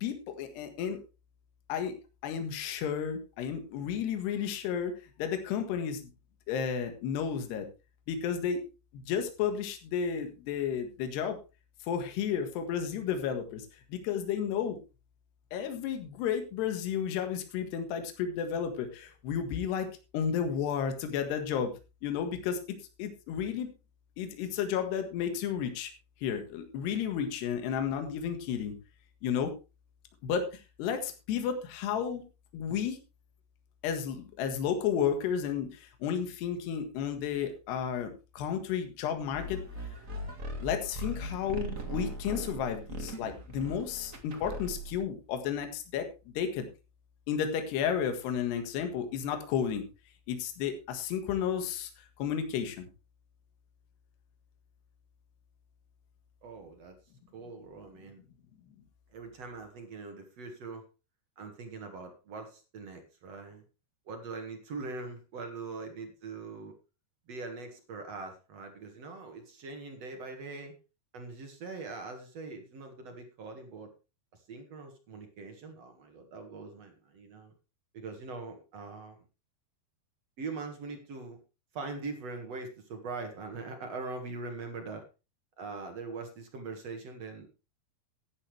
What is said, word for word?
people and, and I I am sure, I am really really sure that the companies uh, knows that because they just published the the the job for here for Brazil developers because they know every great Brazil JavaScript and TypeScript developer will be like on the war to get that job, you know, because it's it's really it, it's a job that makes you rich here, really rich, and, and I'm not even kidding, you know. But let's pivot how we as as local workers and only thinking on the uh, country job market, let's think how we can survive this. Like the most important skill of the next de- decade in the tech area, for an example, is not coding. It's the asynchronous communication. Oh, that's cool, bro. I mean, every time I'm thinking of the future, I'm thinking about what's the next, right? What do I need to learn? What do I need to be an expert at, right? Because you know it's changing day by day, and as you say, uh, as you say, it's not gonna be coding, but asynchronous communication. Oh my god, that blows my mind, you know, because you know, uh, humans we need to find different ways to survive, and I, I don't know if you remember that uh, there was this conversation then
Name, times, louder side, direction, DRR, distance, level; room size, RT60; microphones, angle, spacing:
voice 1, 0.0-1.0 1.7-1.9 2.2-4.9 5.2-6.0 6.5-7.7 8.1-8.6 8.9-11.4 11.8-14.8 15.5-19.9 20.1-21.7 22.0-22.6 23.0-23.7 24.2-25.9 26.2-28.7 29.2-29.5 30.2-32.2 32.5-33.0 33.8-39.6 40.6-46.1 46.4-46.7 47.3-49.8 50.3-51.9 52.2-52.9, left 8 dB, 70° left, 6 dB, 3.6 m, -32 dB
sound 1, 39.3-45.1, right 1 dB, 80° right, 0.7 m, -39 dB
voice 2, 56.4-57.0 57.3-58.2 59.1-60.8 61.4-63.6 64.1-66.7 67.3-70.7 71.1-73.9 74.5-77.5 77.9-79.2 80.4-81.4 81.7-85.0 85.6-87.5, right 3 dB, 50° right, 5 dB, 2.1 m, -42 dB
14.0 x 10.5 x 3.4 m, 0.30 s
omnidirectional pair, 5.2 m